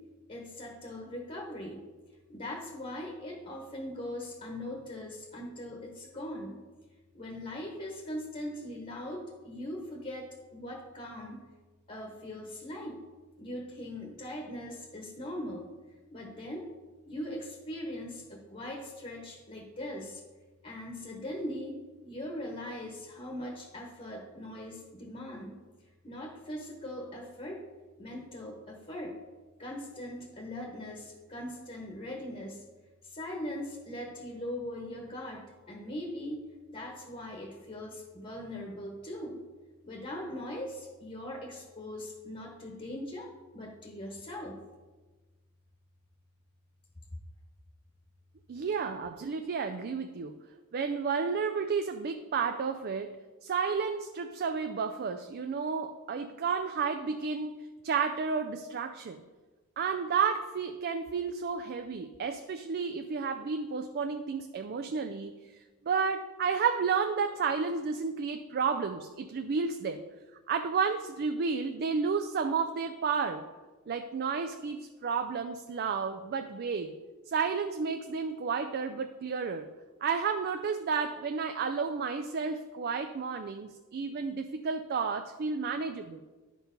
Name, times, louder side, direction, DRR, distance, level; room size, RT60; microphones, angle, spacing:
voice 1, 0.3-1.8 2.3-6.6 7.1-11.4 11.9-13.0 13.4-15.7 16.1-16.7 17.0-20.2 20.6-21.8 22.0-25.6 26.0-27.6 28.0-29.2 29.6-32.6 33.0-36.4 36.7-39.4 39.8-44.6, left 1 dB, 35° left, 0 dB, 1.2 m, -40 dB
voice 2, 48.5-50.4 50.7-59.2 59.8-70.0 70.5-73.5 73.9-76.9 77.3-79.7 80.0-86.2, right 5 dB, 50° right, 7 dB, 0.4 m, -32 dB
10.5 x 4.5 x 5.3 m, 1.3 s
head